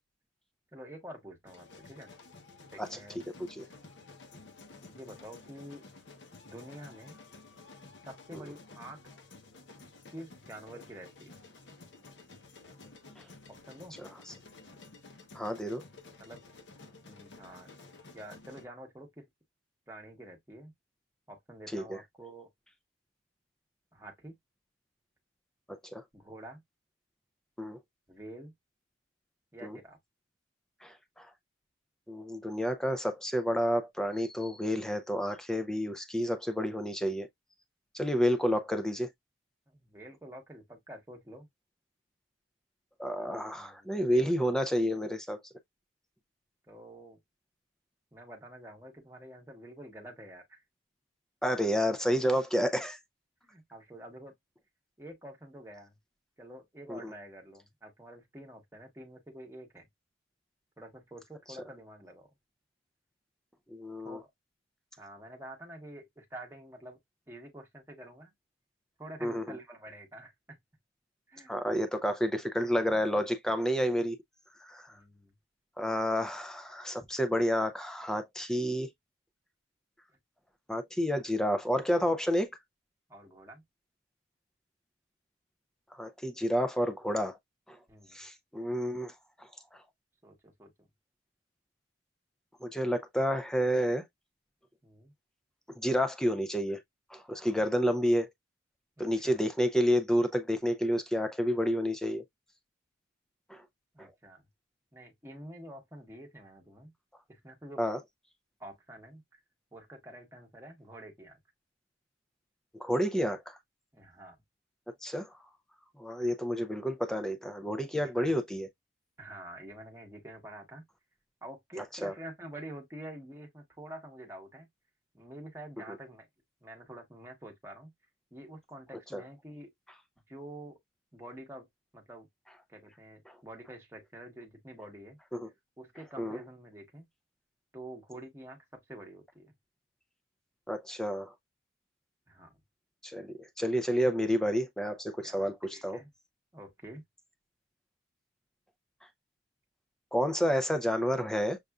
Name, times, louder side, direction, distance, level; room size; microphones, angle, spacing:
voice 1, 0.7-2.1 2.7-3.2 4.8-5.8 6.4-7.1 8.0-9.0 10.1-11.4 13.5-14.0 16.2-16.4 17.0-17.7 18.1-19.2 19.9-20.7 21.3-22.5 23.9-24.3 26.1-26.6 28.1-28.5 29.5-30.0 36.5-36.7 39.7-41.5 43.5-44.8 46.7-47.2 48.1-50.6 53.4-54.3 55.0-56.0 56.4-59.9 60.8-62.3 64.0-64.3 65.0-67.0 67.3-68.3 69.0-70.6 71.3-71.6 74.9-75.3 83.1-83.6 87.9-88.2 90.2-90.9 94.8-95.1 99.0-99.4 103.9-104.4 104.9-106.9 107.3-107.8 108.6-109.4 109.7-111.4 113.9-114.4 117.9-118.4 119.2-120.8 121.4-124.7 125.1-126.3 126.6-127.9 128.3-129.7 130.3-130.8 131.1-131.7 131.9-132.3 132.7-135.2 135.8-137.1 137.7-139.5 142.3-142.6 145.2-145.5 145.7-146.1 146.5-147.0, right 1 dB, 10° right, 1.0 m, -48 dB
sound 1, 1.4-18.7, left 3 dB, 55° left, 0.7 m, -53 dB
voice 2, 15.3-15.8 21.7-22.0 25.9-26.0 27.6-27.8 29.6-29.8 30.8-31.3 32.1-37.3 37.9-39.1 43.0-45.4 51.4-53.0 56.9-57.1 63.7-64.2 69.2-69.6 71.5-74.2 74.6-74.9 75.8-78.9 80.7-82.5 86.0-87.4 87.7-87.8 88.1-89.1 89.4-89.5 92.6-94.0 95.8-96.8 97.1-98.3 99.0-102.2 103.5-103.6 104.0-104.1 107.8-108.0 112.8-113.6 115.0-115.3 116.0-118.7 121.8-122.1 129.1-129.2 133.3-133.4 135.3-135.5 136.2-136.4 140.7-141.3 143.0-146.0 150.1-151.6, equal, 5° left, 0.4 m, -30 dB
6.5 x 2.4 x 2.3 m
head